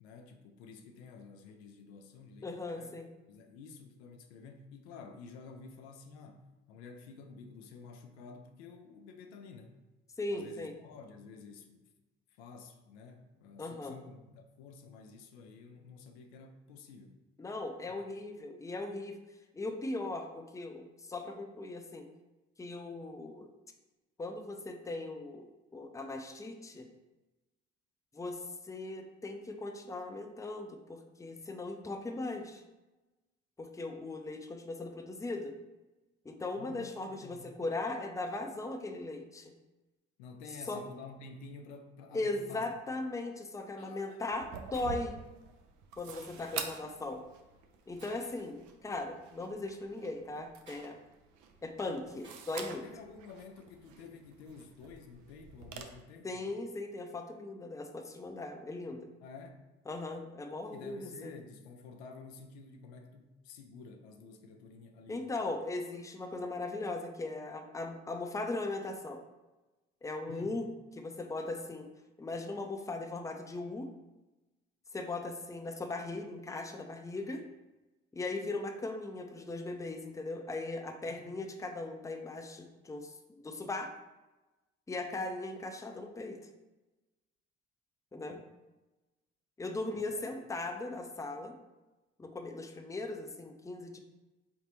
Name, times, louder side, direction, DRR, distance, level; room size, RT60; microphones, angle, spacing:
voice 1, 0.0-2.9 3.3-9.8 10.3-11.9 12.3-17.2 17.9-18.0 36.6-37.5 40.2-42.7 43.8-44.2 52.8-56.5 59.2-59.6 60.7-65.3 70.3-70.5 81.1-81.4 89.9-90.2, left 4 dB, 85° left, 5 dB, 0.5 m, -51 dB
voice 2, 2.4-3.1 10.2-10.7 13.6-14.0 17.4-19.2 19.5-22.1 22.6-23.5 24.2-26.9 28.1-32.6 33.6-35.5 36.2-39.5 40.7-40.8 42.1-45.2 46.0-47.2 47.9-51.0 51.6-52.9 56.2-59.1 59.9-61.3 65.1-69.2 70.0-70.7 71.0-71.9 72.2-73.9 74.9-77.4 78.1-83.9 84.9-86.4 88.1-88.4 89.6-91.6 92.2-94.0, left 2 dB, 10° left, 5 dB, 0.5 m, -38 dB
Shatter, 43.5-43.7 44.4-44.5 44.7-45.2 46.5-46.7 47.3-47.4 48.0-48.5 50.7-50.9 52.2-52.6, right 2 dB, 35° right, 1.3 m, -56 dB
sound 1, 44.3-55.8, right 7 dB, 70° right, 0.6 m, -47 dB
3.9 x 3.4 x 2.9 m, 1.1 s
hypercardioid pair, 55°, 32 cm